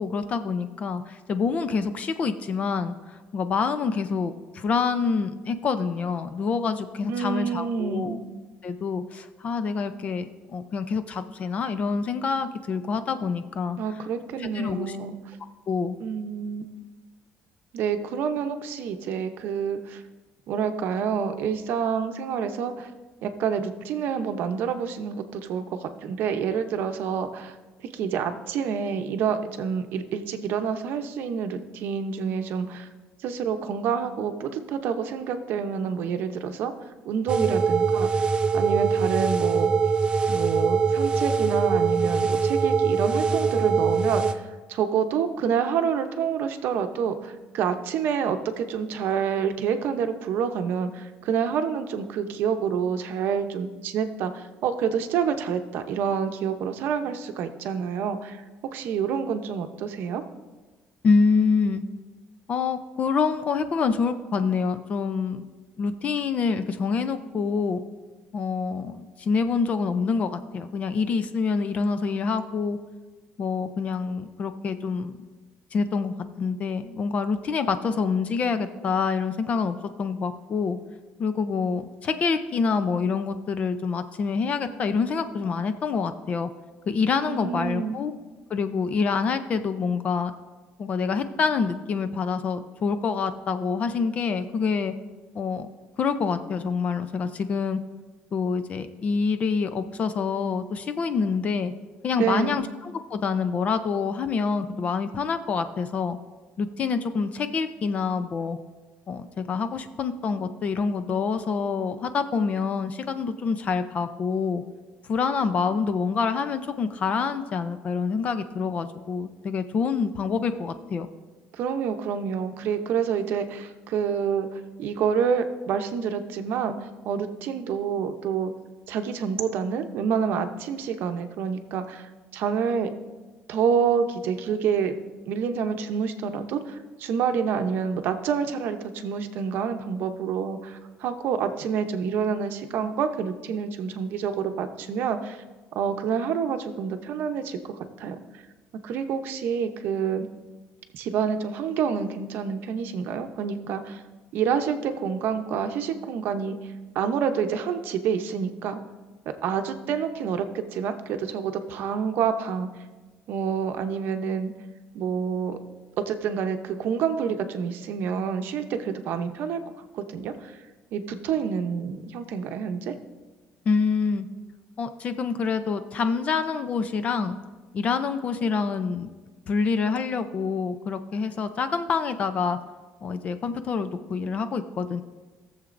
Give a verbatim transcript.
어 그렇다 보니까 이제 몸은 계속 쉬고 있지만 뭔가 마음은 계속 불안했거든요. 누워 가지고 계속 잠을 자고 음. 있는데도 '아 내가 이렇게 어 그냥 계속 자도 되나?' 이런 생각이 들고 하다 보니까 아 제대로 못 쉬는 그랬겠네요. 것 같고 음. 네. 그러면 혹시 이제 그 뭐랄까요? 일상생활에서 약간의 루틴을 한번 만들어 보시는 것도 좋을 것 같은데 예를 들어서 특히 이제 아침에 일어 좀 일 일찍 일어나서 할 수 있는 루틴 중에 좀 스스로 건강하고 뿌듯하다고 생각될 만한 뭐 예를 들어서 운동이라든가 아니면 다른 뭐 뭐 산책이나 아니면 뭐 책 읽기 이런 활동들을 넣으면 적어도 그날 하루를 통으로 쉬더라도 그 아침에 어떻게 좀 잘 계획한 대로 굴러가면 그날 하루는 좀 그 기억으로 '잘 좀 지냈다. 어 그래도 시작을 잘했다.' 이런 기억으로 살아갈 수가 있잖아요. 혹시 요런 건 좀 어떠세요? 음. 어 그런 거 해 보면 좋을 것 같네요. 좀 루틴을 이렇게 정해 놓고 어 지내 본 적은 없는 것 같아요. 그냥 일이 있으면은 일어나서 일하고 뭐 그냥 그렇게 좀 지냈던 것 같은데 뭔가 '루틴에 맞춰서 움직여야겠다.' 이런 생각은 없었던 것 같고 그리고 뭐 '책 읽기나 뭐 이런 것들을 좀 아침에 해야겠다.' 이런 생각도 좀 안 했던 것 같아요. 그 일하는 거 음. 말고 그리고 일 안 할 때도 뭔가 뭔가 내가 했다는 느낌을 받아서 좋을 것 같다고 하신 게 그게 어 그럴 것 같아요 정말로. 제가 지금 또 이제 일이 없어서 또 쉬고 있는데 그냥 마냥 네. 쉬는 것보다는 뭐라도 하면 그래도 마음이 편할 것 같아서 루틴에 쪼끔 책 읽기나 뭐 어 제가 하고 싶었던 것들 이런 거 넣어서 하다 보면 시간도 좀 잘 가고 '불안한 마음도 뭔가를 하면 쪼금 가라앉지 않을까.' 이런 생각이 들어 가지고 되게 좋은 방법일 것 같아요. 그럼요, 그럼요. 그래 그래서 이제 그 이거를 말씀드렸지만 어 루틴도 또 자기 전보다는 웬만하면 아침 시간에 그러니까 잠을 더 이제 길게 밀린 잠을 주무시더라도 주말이나 아니면 뭐 낮잠을 차라리 더 주무시든가 하는 방법으로 하고 아침에 좀 일어나는 시간과 그 루틴을 좀 정기적으로 맞추면 어 그날 하루가 조금 더 편안해질 것 같아요. 아 그리고 혹시 그 집안의 좀 환경은 괜찮은 편이신가요? 그러니까 일하실 때 공간과 휴식 공간이 아무래도 이제 한 집에 있으니까 어 아주 떼놓긴 어렵겠지만 그래도 적어도 방과 방 뭐 아니면은 뭐 어쨌든 간에 그 공간 분리가 좀 있으면 쉴 때 그래도 마음이 편할 것 같거든요. 이 붙어있는 형태인가요 현재? 음. 어 지금 그래도 잠자는 곳이랑 일하는 곳이랑은 분리를 하려고 그렇게 해서 작은 방에다가 어 이제 컴퓨터를 놓고 일을 하고 있거든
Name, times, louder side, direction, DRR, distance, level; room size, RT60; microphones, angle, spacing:
voice 1, 0.0-3.0 3.3-8.2 8.6-13.8 14.4-14.9 15.7-16.0 61.0-61.8 62.5-65.5 65.8-67.8 68.3-72.8 73.4-75.2 75.7-80.8 81.2-86.5 86.9-88.1 88.5-90.3 90.8-94.9 95.3-95.7 96.0-97.8 98.3-101.7 102.0-106.2 106.6-108.6 109.1-114.6 115.1-121.1 173.7-174.3 174.8-177.4 177.7-179.1 179.5-182.6 183.0-185.0, left 5 dB, 40° left, 10 dB, 0.5 m, -26 dB
voice 2, 7.1-8.2 13.8-15.1 16.0-16.7 17.7-20.0 20.5-22.9 23.2-27.6 27.9-32.9 33.2-36.7 37.0-38.3 38.5-39.7 40.3-58.4 58.7-60.2 87.2-88.0 102.1-102.6 121.5-128.5 128.9-132.9 133.5-135.0 135.3-145.4 145.7-148.4 148.8-150.3 150.9-154.0 154.3-158.8 159.4-162.7 163.3-164.5 164.9-165.6 166.0-170.6 170.9-173.0, right 7 dB, 70° right, 7 dB, 0.7 m, -28 dB
sound 1, 37.3-44.3, right 5 dB, 25° right, 0.5 m, -23 dB
18.5 x 7.2 x 2.6 m, 1.3 s
cardioid pair, 150°, 4 cm